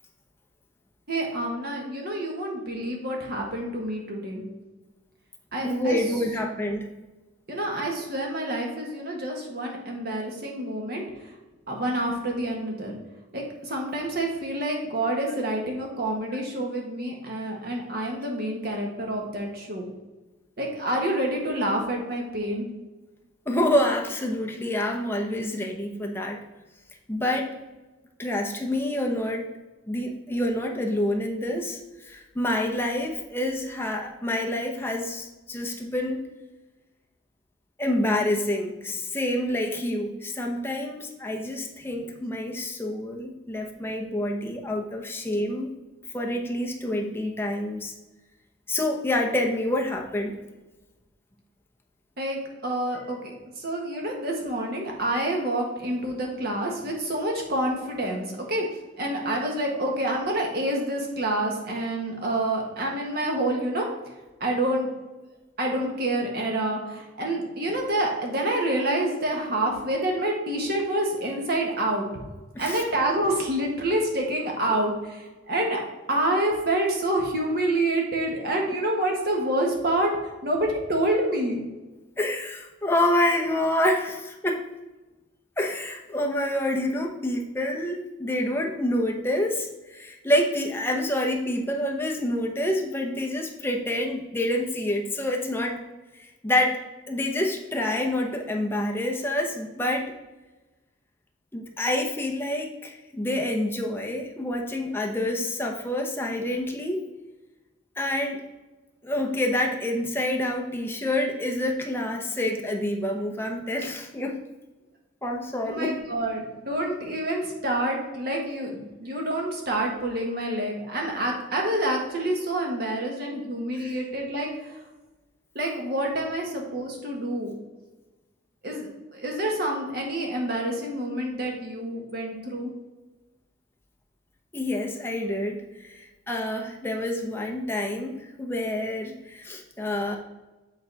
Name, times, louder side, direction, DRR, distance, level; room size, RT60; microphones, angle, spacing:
voice 1, 1.1-4.4 5.5-6.2 7.5-11.3 11.7-13.0 13.3-19.9 20.6-22.7 52.2-58.7 58.9-63.9 64.4-64.9 65.6-72.1 72.6-75.8 76.1-80.1 80.4-81.6 115.6-124.8 125.5-127.5 128.6-132.7, right 1 dB, 55° right, 0 dB, 1.5 m, -28 dB
voice 2, 5.6-6.9 23.5-26.4 27.1-27.5 28.2-29.5 29.9-31.8 32.1-36.3 37.8-45.8 46.1-47.9 48.7-50.4 72.5-72.8 82.2-84.6 85.6-95.8 96.4-96.8 97.1-100.1 101.5-107.0 108.0-108.4 109.0-114.4 115.2-116.0 134.5-140.2, left 1 dB, 10° left, 1 dB, 0.8 m, -27 dB
8.3 x 4.0 x 4.0 m, 1.1 s
head